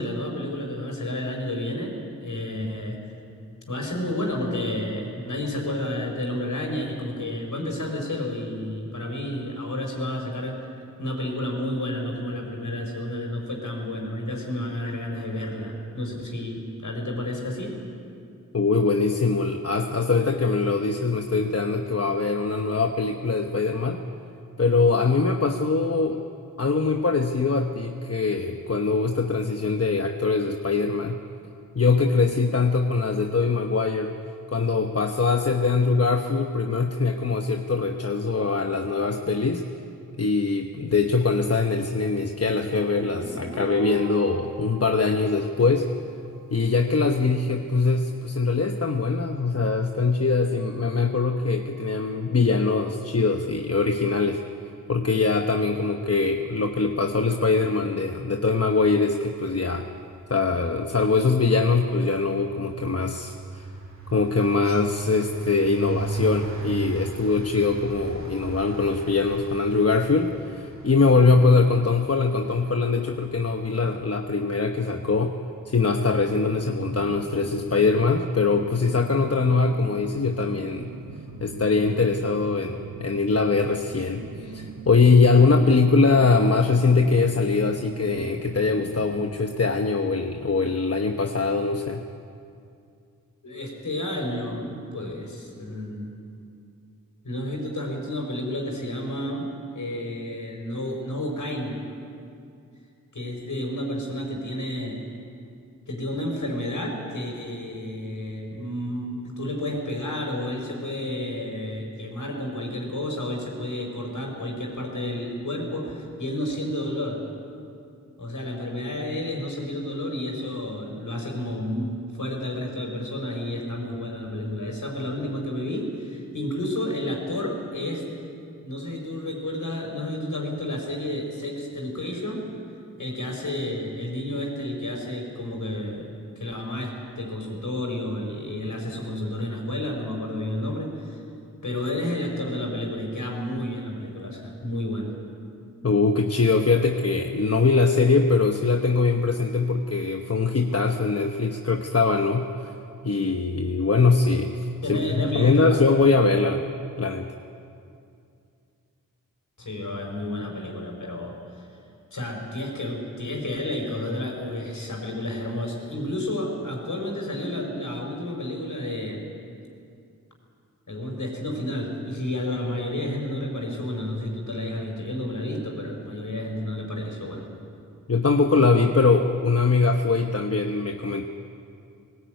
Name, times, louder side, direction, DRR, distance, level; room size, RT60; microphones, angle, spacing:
voice 1, 0.0-3.0 3.7-10.6 11.0-17.8 93.4-96.1 97.2-101.8 103.1-105.0 105.9-117.2 118.2-128.0 128.6-132.5 133.0-141.2 141.6-145.1 154.8-155.8 159.6-161.4 162.1-169.2 170.9-177.4, left 1 dB, 60° left, 1 dB, 5.1 m, -31 dB
voice 2, 18.5-24.0 24.6-26.2 26.6-31.2 31.7-34.2 34.5-39.7 40.2-45.9 46.5-54.4 54.9-59.9 60.3-63.7 64.1-75.4 75.6-80.9 81.4-92.0 145.8-152.7 153.0-156.6 157.0-157.3 178.1-181.2, left 4 dB, 45° left, 4 dB, 1.1 m, -22 dB
Guitar, 43.1-46.5, right 1 dB, 10° right, 4.6 m, -39 dB
sound 1, 60.0-60.3 60.6-73.8, right 3 dB, 50° right, 2.9 m, -37 dB
sound 2, 75.7-89.4, right 4 dB, 65° right, 1.1 m, -40 dB
18.5 x 18.0 x 9.2 m, 2.4 s
cardioid pair, 60°, 35 cm